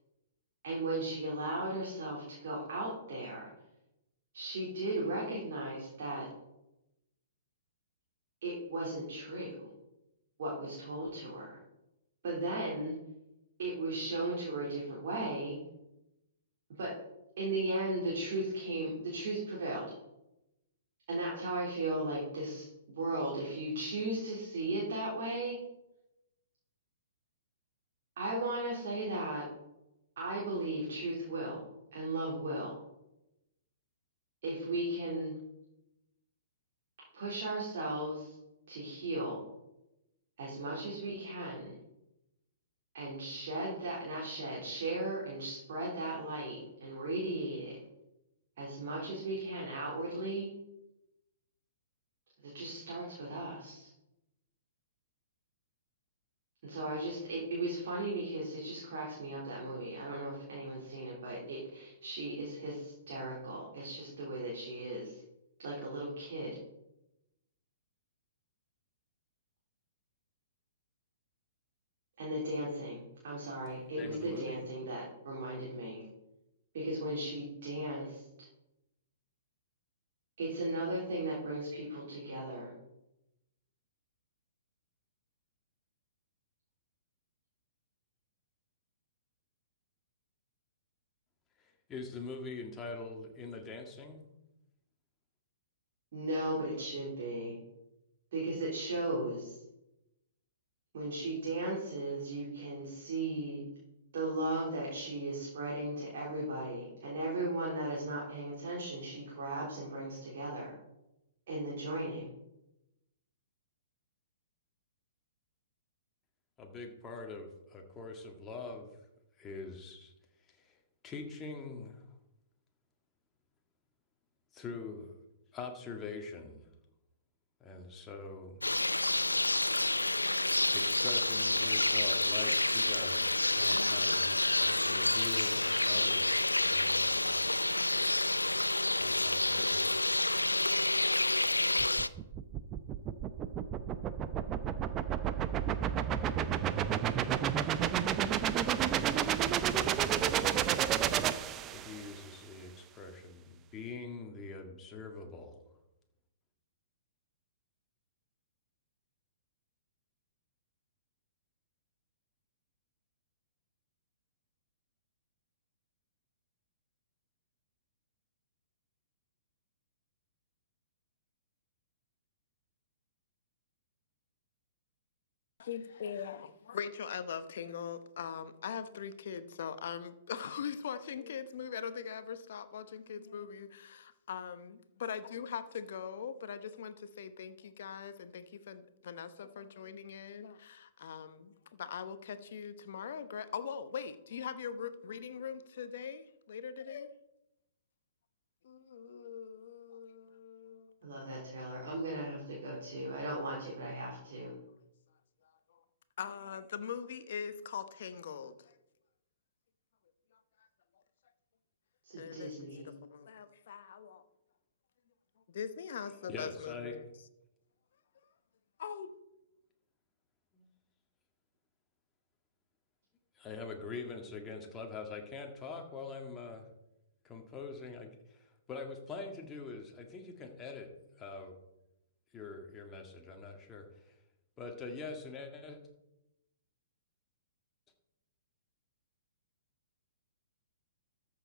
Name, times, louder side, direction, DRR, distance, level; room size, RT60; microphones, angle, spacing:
voice 1, 0.6-3.5 4.3-6.3 8.4-9.7 10.4-11.6 12.2-13.0 13.6-15.6 16.7-17.0 17.4-19.9 21.1-25.6 28.2-29.5 30.2-31.6 31.9-32.7 34.4-35.3 37.1-38.4 38.7-39.4 40.4-41.7 42.9-47.8 48.6-50.5 52.4-53.9 56.6-65.2 65.6-66.6 72.2-76.0 76.7-78.2 80.4-82.7 96.1-97.6 98.3-99.5 100.9-103.7 104.1-110.7 111.5-112.3 201.0-204.5 212.0-212.9, right 2 dB, 55° right, -4 dB, 3.4 m, -36 dB
voice 2, 73.8-74.6 91.5-94.3 116.6-119.1 119.3-122.2 124.5-125.2 125.5-126.7 127.6-128.6 130.7-137.4 137.9-138.1 139.0-140.2 151.7-155.7 216.3-217.1 220.5-220.7 223.3-226.7 227.2-231.6 232.3-234.2 234.6-235.8, left 4 dB, 20° left, 2 dB, 1.8 m, -44 dB
sound 1, 128.6-142.1, left 2 dB, 90° left, 0.4 m, -29 dB
sound 2, 141.8-152.1, right 9 dB, 25° right, 0.6 m, -31 dB
voice 3, 175.6-197.1 198.6-200.9 201.6-201.7 205.7-205.8 206.2-208.7 212.2-214.2 215.5-217.0 218.8-219.1, left 7 dB, 60° left, 12 dB, 0.9 m, -41 dB
13.5 x 6.8 x 4.1 m, 0.90 s
figure-of-eight pair, 115°, 0 cm